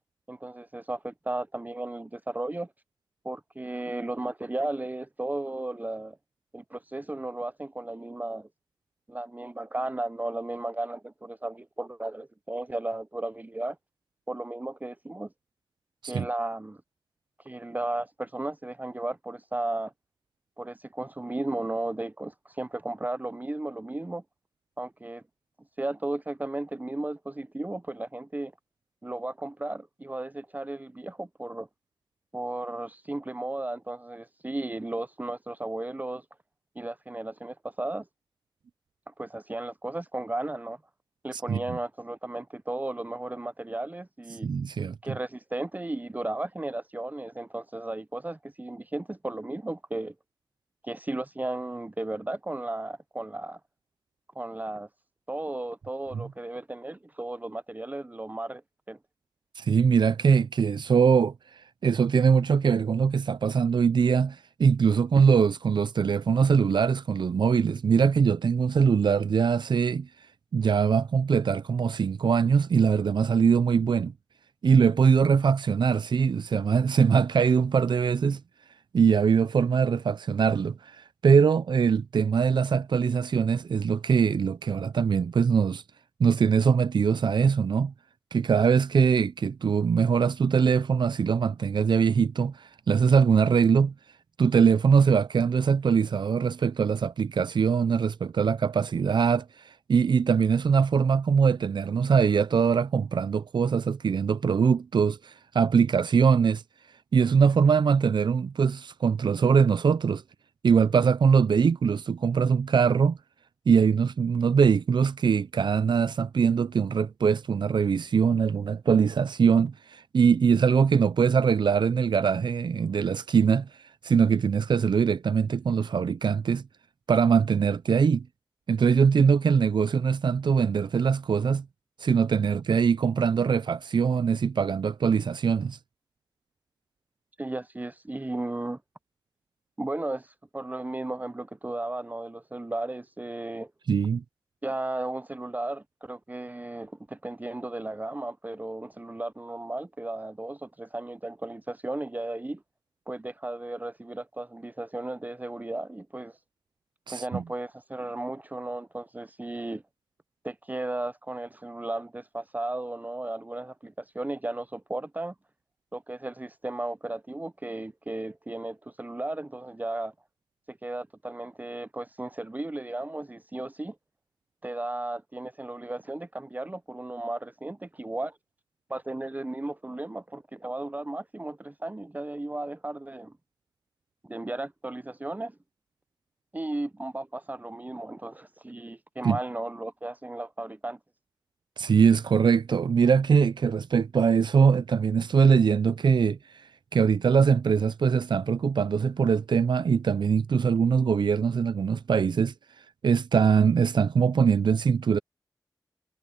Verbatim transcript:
Entonces eso afecta también en el desarrollo porque los materiales, todo la- el proceso no lo hacen con las mismas, las mismas ganas, ¿no? Las mismas ganas de sobresalir por la resistencia, la durabilidad, por lo mismo que decimos, que Sí, la, que las personas se dejan llevar por esa, por ese consumismo, ¿no? De cos- siempre comprar lo mismo, lo mismo, aunque sea todo exactamente el mismo dispositivo, pues la gente lo va a comprar y va a desechar el viejo por, por simple moda. Entonces, sí, los, nuestros abuelos y las generaciones pasadas, pues hacían las cosas con ganas, ¿no? Le ponían sí, absolutamente todos los mejores materiales y sí, que cierto. resistente y duraba generaciones. Entonces, hay cosas que siguen vigentes por lo mismo que, que sí lo hacían de verdad con la, con la, con las, todo, todo lo que debe tener y todos los materiales lo más resistente. Sí, mira que, que eso, eso tiene mucho que ver con lo que está pasando hoy día, incluso con los, con los teléfonos celulares, con los móviles. Mira que yo tengo un celular ya hace, ya va a completar como cinco años y la verdad me ha salido muy bueno. Y lo he podido refaccionar, sí, se me, ha- se me ha caído un par de veces y ha habido forma de refaccionarlo. Pero el tema de las actualizaciones es lo que, lo que ahora también pues nos, nos tiene sometidos a eso, ¿no? Que cada vez que, que tú mejoras tu teléfono, así lo mantengas ya viejito, le haces algún arreglo, tu teléfono se va quedando desactualizado respecto a las aplicaciones, respecto a la capacidad, y, y también es una forma como de tenernos ahí a toda hora comprando cosas, adquiriendo productos, aplicaciones, y es una forma de mantener un pues control sobre nosotros. Igual pasa con los vehículos, tú compras un carro y hay unos, unos vehículos que cada nada están pidiéndote un repuesto, una revisión, alguna actualización, y, y es algo que no puedes arreglar en el garaje de la esquina, sino que tienes que hacerlo directamente con los fabricantes para mantenerte ahí. Entonces yo entiendo que el negocio no es tanto venderte las cosas, sino tenerte ahí comprando refacciones y pagando actualizaciones. Sí, así es. Y mm, bueno, es por el mismo ejemplo que tú dabas, ¿no? De los celulares. Eh, Sí, ya un celular, creo que dependiendo de la gama, pero un celular normal te da dos o tres años de actualización y ya de ahí pues deja de recibir actualizaciones de seguridad y pues, pues ya no sí, puedes hacer mucho, ¿no? Entonces si te quedas con el celular desfasado, ¿no? Algunas aplicaciones ya no soportan lo que es el sistema operativo que, que tiene tu celular, entonces ya se queda totalmente pues inservible, digamos, y sí o sí te da, tienes en la obligación de cambiarlo por uno más reciente que igual va a tener el mismo problema porque te va a durar máximo tres años, ya de ahí va a dejar de, de enviar actualizaciones y va a pasar lo mismo. Entonces sí, qué sí. mal, ¿no? Lo que hacen los fabricantes. Sí, es correcto. Mira que, que respecto a eso, eh, también estuve leyendo que, que ahorita las empresas pues están preocupándose por el tema y también incluso algunos gobiernos en algunos países están, están como poniendo en cintura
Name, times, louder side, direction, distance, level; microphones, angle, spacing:
voice 1, 0.3-2.7 3.2-6.2 6.5-8.5 9.1-13.8 14.3-15.3 16.1-16.8 17.5-19.9 20.6-24.2 24.8-25.2 25.8-28.5 29.0-31.7 32.3-36.2 36.8-38.1 39.1-40.8 41.2-44.5 45.0-50.1 50.8-53.6 54.4-54.9 55.3-58.6 58.9-59.0 137.4-138.8 139.8-143.7 144.6-152.6 153.1-156.4 157.1-159.8 160.4-165.3 165.9-170.1 170.7-174.0 174.6-178.4 178.9-183.3 184.2-185.6 186.5-191.0, right 2 dB, 20° right, 0.6 m, -35 dB
voice 2, 44.4-45.0 56.1-56.2 59.6-61.3 61.8-70.1 70.5-74.1 74.6-78.4 78.9-85.8 86.2-87.9 88.3-93.9 94.4-99.5 99.9-106.6 107.1-110.2 110.6-113.2 113.7-123.7 124.0-126.6 127.1-128.3 128.7-131.6 132.0-135.8 143.9-144.2 157.1-157.4 189.2-189.4 191.8-196.4 196.9-202.5 203.0-205.2, right 6 dB, 90° right, 0.3 m, -22 dB
wide cardioid pair, 60°, 8 cm